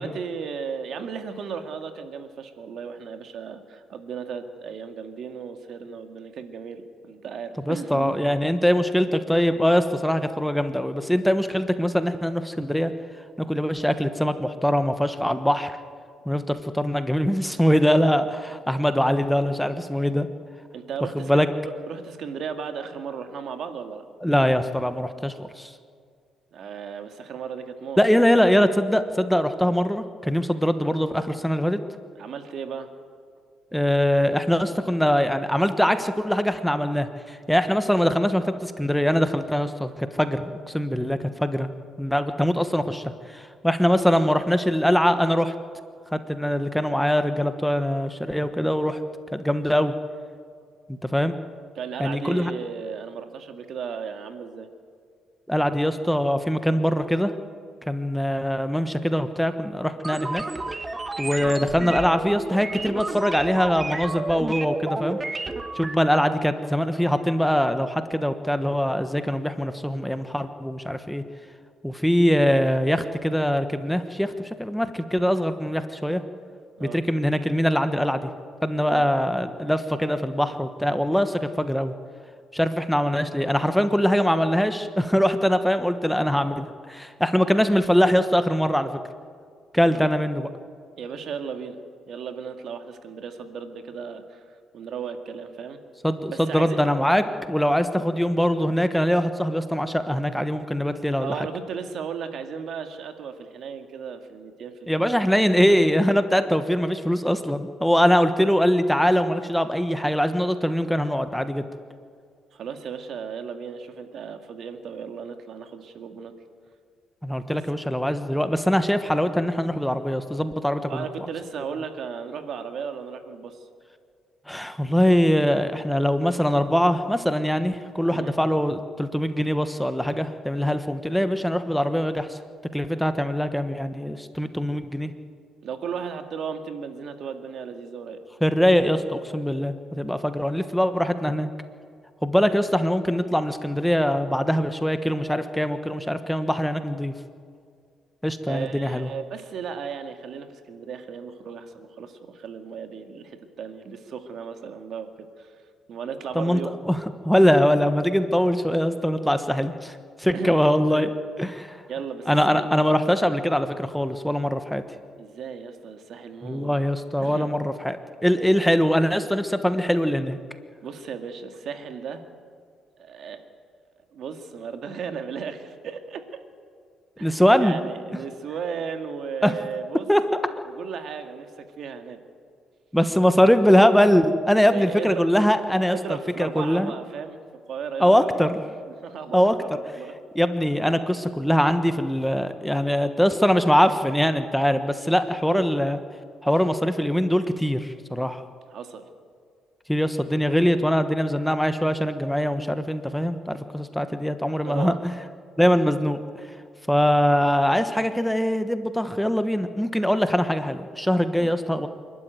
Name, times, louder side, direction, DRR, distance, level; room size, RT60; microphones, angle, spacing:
voice 1, 0.0-8.2 20.7-24.1 26.5-28.0 32.2-32.9 44.0-44.1 51.8-54.7 61.4-61.6 76.8-77.0 78.9-79.1 89.9-90.1 91.0-91.8 92.1-94.5 94.7-95.8 96.3-96.8 101.2-104.7 105.0-105.8 112.5-116.3 117.5-117.6 120.9-123.6 128.1-128.3 135.6-138.2 148.5-155.5 155.9-156.8 160.3-160.6 160.9-161.1 161.9-162.7 165.2-166.7 167.2-167.5 170.8-172.2 173.0-173.5 174.1-176.2 177.2-180.1 180.7-182.2 184.7-185.2 185.9-187.4 187.7-190.1 195.0-195.1 195.5-195.6 196.5-196.6 198.7-199.0 204.6-205.0 211.4-211.6, right 6 dB, 65° right, 7 dB, 2.0 m, -35 dB
voice 2, 7.7-12.9 13.4-15.8 16.3-20.3 21.1-21.5 24.2-25.7 28.0-31.8 33.7-41.7 42.0-43.0 43.3-45.5 46.1-49.0 49.3-49.9 50.9-51.4 52.0-52.5 55.5-57.3 57.9-60.4 61.2-65.2 65.7-71.2 71.8-76.2 76.8-78.3 78.6-81.9 82.5-89.0 89.7-90.5 96.0-101.5 104.9-111.6 117.2-121.1 124.5-132.4 132.7-135.1 138.4-141.5 142.2-147.1 148.2-149.1 156.3-156.6 156.9-157.0 157.2-161.1 161.4-161.8 162.3-164.8 166.4-170.4 177.2-177.8 179.4-179.5 180.1-180.2 182.9-186.9 188.0-188.6 189.3-189.5 190.3-196.0 196.4-198.4 199.9-205.1 205.6-206.2 206.9-211.9, equal, ahead, 9 dB, 1.2 m, -22 dB
sound 1, 60.0-65.9, right 3 dB, 25° right, 1.3 m, -31 dB
27.0 x 12.5 x 9.2 m, 2.1 s
cardioid pair, 90°, 0 cm